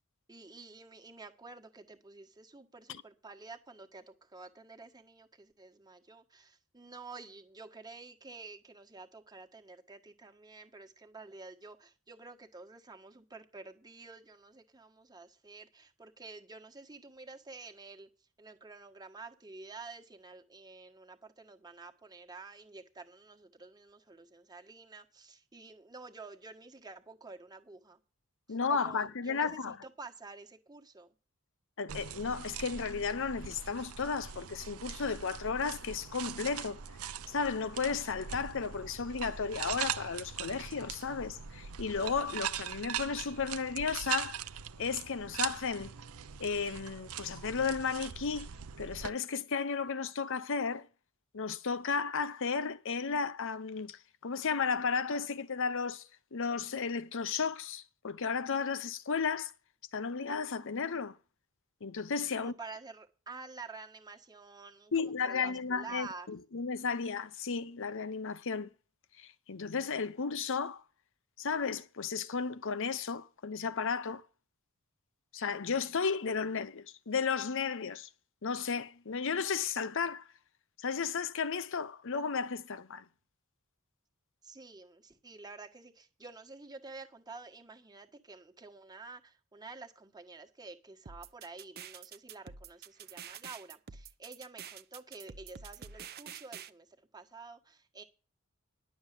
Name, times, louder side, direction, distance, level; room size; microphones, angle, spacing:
voice 1, 0.3-28.0 28.5-31.1 62.3-66.3 84.4-98.0, right 3 dB, 20° right, 1.4 m, -50 dB
voice 2, 28.5-29.7 31.8-36.8 37.3-44.4 44.8-45.9 46.4-48.5 48.8-50.9 51.3-56.0 56.3-59.5 59.9-61.2 61.8-62.5 64.9-68.7 69.2-70.8 71.4-74.2 75.3-78.1 78.4-80.2 80.8-83.0, left 5 dB, 60° left, 0.8 m, -34 dB
Loose Leaf Tea, 31.9-49.1, right 9 dB, 80° right, 0.6 m, -41 dB
sound 1, 91.1-96.7, right 7 dB, 45° right, 0.7 m, -47 dB
11.0 x 7.2 x 6.6 m
head